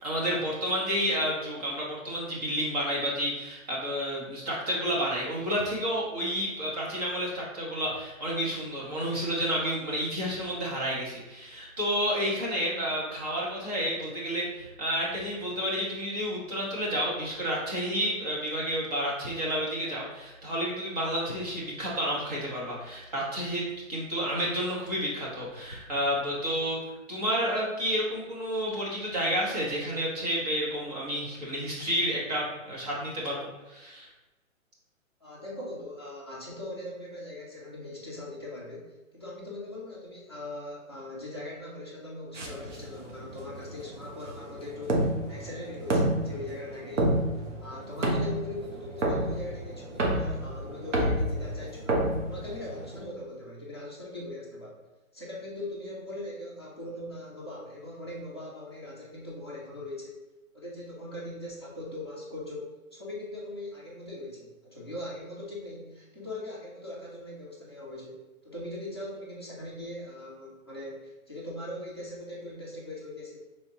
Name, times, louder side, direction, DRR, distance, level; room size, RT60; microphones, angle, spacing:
voice 1, 0.0-23.6 23.9-26.8 27.1-34.1, equal, 30° right, -4 dB, 1.1 m, -30 dB
voice 2, 35.2-47.3 47.6-54.8 55.1-60.2 60.5-73.4, left 1 dB, 20° left, -6 dB, 0.4 m, -40 dB
sound 1, 42.4-53.0, right 1 dB, 60° right, 1.0 m, -30 dB
5.1 x 3.4 x 2.7 m, 1.1 s
hypercardioid pair, 170°, 42 cm